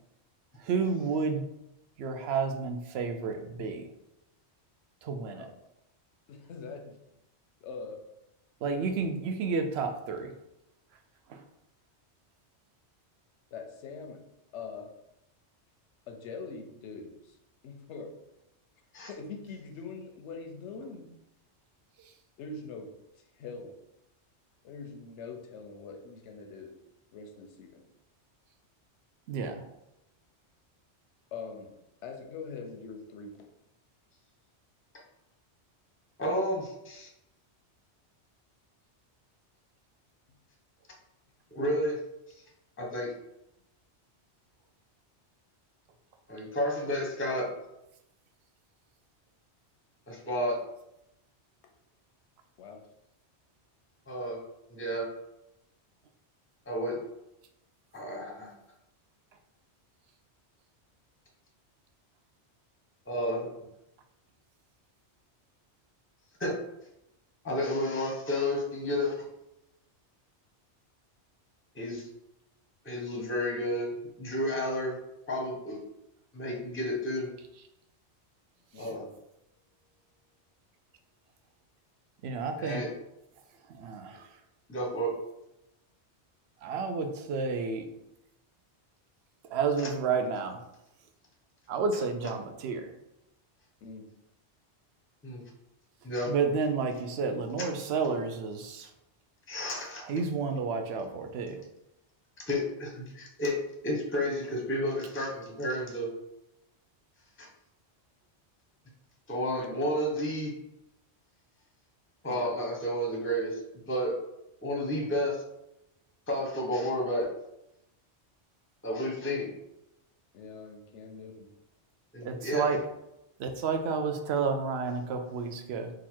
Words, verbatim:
Who would your Heisman favorite be to win it? that, uh, like you can you can give top three. That Sam, uh, a jelly dude. If he keeps doing what he's doing, there's no tell. There's no telling what he's gonna do the rest of the season. Yeah. Um, Isaac, go ahead with your three. Um, really, I think I mean, Carson Beck's got a spot. Wow. Uh, yeah. I would. Uh, uh, I think Lawrence Taylor can get him. He's he looks very good. Drew Aller probably may get it too. Uh, you know, I think. And, uh, go for it. I would say, as of right now, I would say John Mateer. Mm. Mm. Yeah. But then, like you said, Lenore Sellers is, he's one to watch out for, too. It, it It's crazy because people are starting to compare him to, to like one of the, well, I'm not saying one of the greatest, but one of the best college football quarterbacks that we've seen. Yeah, Cam Newton. It's yeah. like it's like I was telling Ryan a couple weeks ago.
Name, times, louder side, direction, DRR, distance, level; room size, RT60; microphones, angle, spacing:
voice 1, 0.6-1.4 2.0-3.9 5.0-5.5 8.6-10.3 11.3-11.4 29.3-29.6 78.8-78.9 82.2-82.8 83.7-84.3 86.6-87.9 89.5-90.6 91.7-92.9 96.3-98.9 100.0-101.6 122.2-122.8 123.4-125.9, right 5 dB, 70° right, 6 dB, 0.8 m, -31 dB
voice 2, 6.3-7.0 7.6-8.0 13.5-14.2 14.5-14.9 16.1-17.3 17.6-18.1 19.1-21.1 22.4-22.9 23.4-23.8 24.6-26.7 27.1-27.8 31.3-31.7 32.0-33.5 52.6-52.8 78.7-79.1 93.8-94.0 109.5-109.8 112.3-112.6 120.3-121.5, left 4 dB, 90° left, 4 dB, 1.0 m, -43 dB
voice 3, 36.2-37.1 41.5-42.0 42.8-43.1 46.3-47.5 50.1-50.6 54.1-54.4 54.7-55.1 56.7-57.0 57.9-58.5 63.1-63.5 66.4-66.6 67.4-69.2 71.7-72.0 72.8-75.0 75.3-75.8 76.3-77.3 78.8-79.0 82.6-82.9 84.7-85.1 95.2-95.4 96.0-96.3 99.5-100.0 102.5-103.6 103.8-106.1 107.4-107.5 109.3-110.5 112.2-113.6 113.9-114.1 114.6-115.4 116.3-117.3 118.8-119.5 122.1-122.7, equal, 15° left, -1 dB, 0.7 m, -31 dB
4.0 x 2.4 x 4.3 m, 0.86 s
omnidirectional pair, 1.1 m